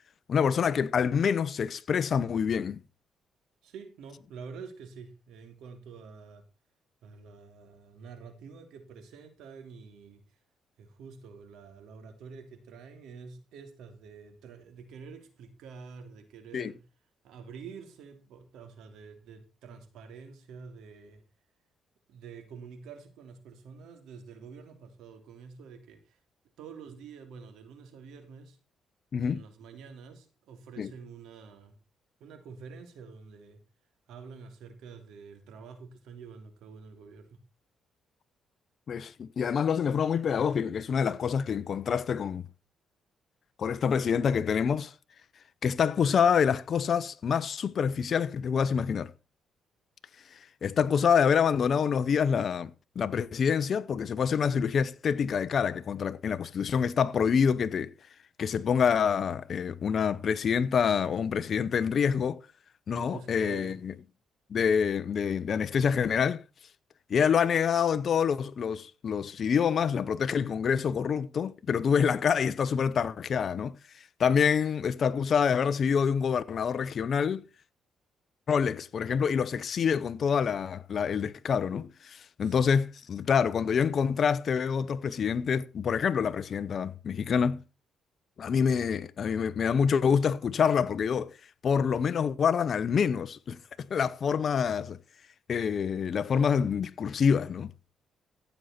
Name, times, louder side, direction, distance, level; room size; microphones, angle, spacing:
voice 1, 0.3-2.8 16.5-16.7 29.1-29.4 30.8-30.9 38.9-42.5 43.6-44.9 45.6-49.1 50.6-52.7 53.0-57.9 58.4-62.4 62.9-63.9 64.5-66.4 67.1-73.8 74.2-77.5 78.5-87.6 88.4-91.3 91.6-93.6 93.9-95.0 95.5-97.7, left 7 dB, 55° left, 0.8 m, -26 dB
voice 2, 3.6-6.4 7.0-10.2 10.8-16.8 17.2-21.2 22.1-26.2 26.6-28.6 29.2-31.8 32.2-33.6 34.1-37.4 62.9-63.8 82.4-82.7, right 5 dB, 85° right, 2.9 m, -47 dB
14.5 x 8.0 x 4.3 m
cardioid pair, 90°, 0 cm